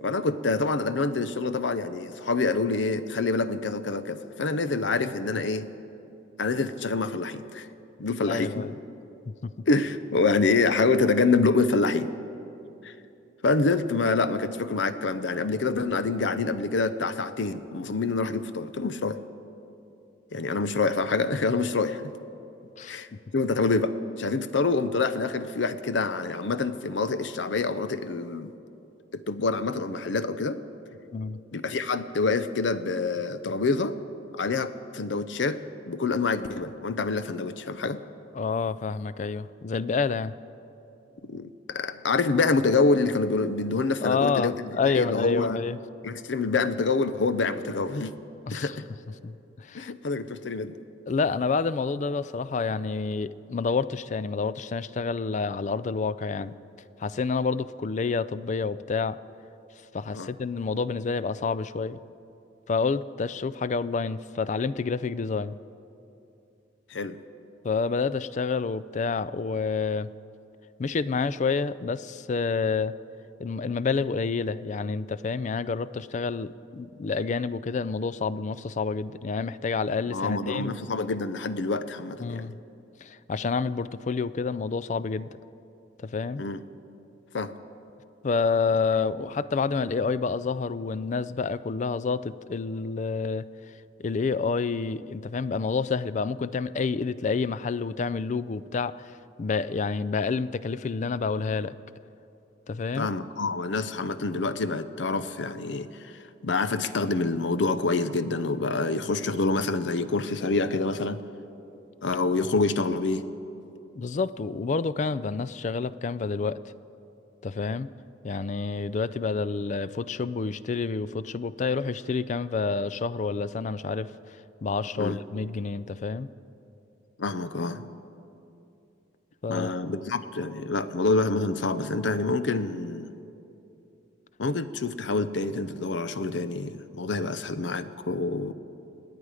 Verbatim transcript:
وانا كنت طبعا قبل ما انزل الشغل طبعا يعني صحابي قالوا لي ايه خلي بالك من كذا وكذا وكذا، فانا نازل عارف ان انا ايه، انا نازل شغال مع فلاحين، دول فلاحين. ايوه. ويعني ايه حاولت اتجنب لقمه الفلاحين. فنزلت ما لا ما كانش باكل معاك الكلام ده يعني. قبل كده فضلنا قاعدين قاعدين قبل كده بتاع ساعتين مصممين ان انا اروح اجيب فطار، قلت له مش رايح. يعني انا مش رايح، فاهم حاجه؟ انا مش رايح. قلت له انت هتعملوا ايه بقى؟ مش عايزين تفطروا، قمت رايح في الاخر في واحد كده يعني عامه في المناطق الشعبيه او مناطق ال- التجار عامه او المحلات او كده، مم. بيبقى في حد واقف كده بترابيزه عليها سندوتشات بكل انواع الجبن، وانت عامل لك سندوتش، فاهم حاجه؟ اه فاهمك، ايوه زي البقالة يعني. عارف البائع المتجول اللي كانوا بيقولوا- بيدوه لنا في سنه اولى ابتدائي اه وثانيه اللي ايوه ايوه هو ايوه. انك تشتري من البائع المتجول، هو البائع المتجول. انا كنت بشتري منه. لا انا بعد الموضوع ده بصراحه يعني ما دورتش تاني ما دورتش تاني اشتغل على ارض الواقع يعني. حسيت ان انا برضو في كليه طبيه وبتاع، اه فحسيت ان الموضوع بالنسبه لي يبقى صعب شويه، فقلت اشوف حاجه اونلاين، فتعلمت جرافيك ديزاين. حلو. فبدات اشتغل وبتاع، ومشيت معايا شويه، بس آه، الم- المبالغ قليله يعني، انت فاهم يعني. انا جربت اشتغل لاجانب وكده، الموضوع صعب، المنافسه صعبه جدا يعني، أنا محتاج على الاقل اه موضوع المنافسه سنتين. صعبه جدا لحد دلوقتي عامه يعني. مم. عشان اعمل بورتفوليو وكده الموضوع صعب جدا، انت فاهم. امم فاهم. ف وحتى بعد ما الاي اي بقى ظهر والناس بقى كلها ظبطت ال الاي اي، انت فاهم، بقى الموضوع سهل بقى، ممكن تعمل اي ايديت لاي محل وتعمل لوجو وبتاع، بقى يعني باقل من التكاليف اللي انا بقولها لك، انت فاهم. فاهمك اه. والناس عامة دلوقتي بقت تعرف يعني ايه، بقى عارفة تستخدم الموضوع كويس جدا، وبقى يخش ياخدوا له مثلا زي كورس سريع كده مثلا، او يخرجوا يشتغلوا بيه. بالظبط. وبرضه كانفا، الناس شغاله بكانفا دلوقتي، انت فاهم. يعني دلوقتي بدل فوتوشوب ويشتري فوتوشوب وبتاع، يروح يشتري كانفا شهر ولا سنة مش عارف بعشرة ولا مم. بمية جنيه، انت فاهم. فاهمك اه. ف ما بالظبط يعني، لا الموضوع دلوقتي مثلا صعب، بس انت يعني ممكن ممكن تشوف تحاول تاني تنزل تدور على شغل تاني، الموضوع هيبقى اسهل معاك و...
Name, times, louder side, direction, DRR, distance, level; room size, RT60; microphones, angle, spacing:
voice 1, 0.0-5.7 6.4-7.7 8.0-8.7 9.7-12.1 12.8-12.9 13.4-19.2 20.3-22.0 22.9-23.1 23.3-28.5 29.1-30.6 31.5-34.0 34.3-35.6 35.9-38.0 41.3-45.6 46.0-48.1 48.5-48.8 49.7-50.7 56.4-56.5 60.1-60.3 66.9-67.2 80.1-82.5 86.4-86.6 87.3-87.6 103.0-106.1 106.4-111.2 112.0-113.2 125.0-125.2 127.2-127.9 129.5-133.1 134.4-138.5, left 3 dB, 80° left, 13 dB, 0.6 m, -26 dB
voice 2, 8.3-8.7 9.3-9.5 22.8-23.2 31.1-31.4 38.3-40.3 44.0-45.8 48.5-48.8 49.2-49.9 51.1-56.5 57.0-59.2 59.9-62.0 62.7-65.6 67.6-70.1 70.8-72.9 73.4-80.8 82.2-82.5 83.0-85.3 86.0-86.4 88.2-93.5 94.0-101.7 102.7-103.1 113.9-116.6 117.4-117.9 118.2-124.1 124.6-126.3 129.4-129.7, left 4 dB, 40° left, 15 dB, 0.4 m, -28 dB
27.0 x 9.6 x 4.9 m, 2.8 s
head